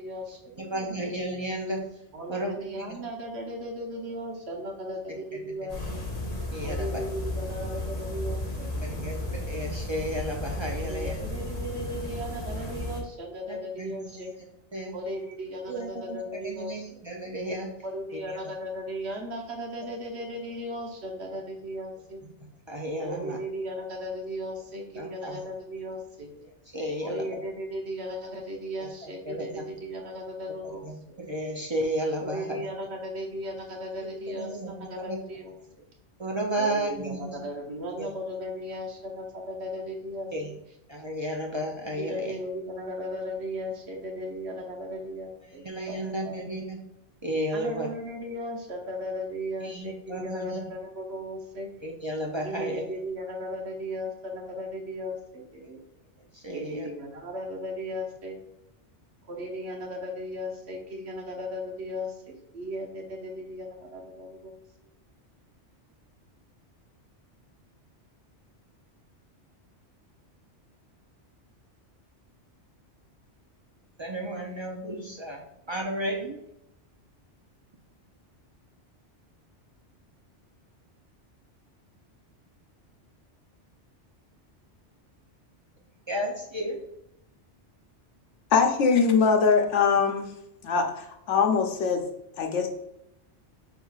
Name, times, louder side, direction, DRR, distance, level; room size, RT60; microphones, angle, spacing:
voice 1, 0.0-1.1 2.1-6.0 6.6-9.5 10.8-14.3 14.9-17.0 17.8-22.2 23.0-26.3 27.0-31.2 32.2-35.8 36.6-40.5 42.0-46.3 47.5-51.7 52.4-55.8 56.5-58.4 59.3-64.6, equal, 65° right, 1 dB, 1.2 m, -36 dB
voice 2, 0.6-1.8 2.3-3.0 6.5-7.0 8.8-11.2 13.5-14.2 14.7-14.9 15.7-17.7 22.7-23.4 25.0-25.4 26.7-27.3 29.3-29.6 30.8-31.0 31.3-32.6 34.3-35.2 36.2-37.4 38.0-38.1 40.3-40.5 40.9-42.3 45.6-46.8 47.2-47.9 49.6-50.6 51.8-52.8 56.3-56.9 74.0-76.4 86.1-86.8, right 1 dB, 30° right, -1 dB, 0.5 m, -33 dB
sound 1, 5.7-13.0, left 1 dB, 35° left, 1.0 m, -34 dB
voice 3, 88.5-90.3 90.6-92.0 92.4-92.7, left 5 dB, 85° left, 4 dB, 1.1 m, -22 dB
5.4 x 4.0 x 2.4 m, 0.83 s
omnidirectional pair, 1.2 m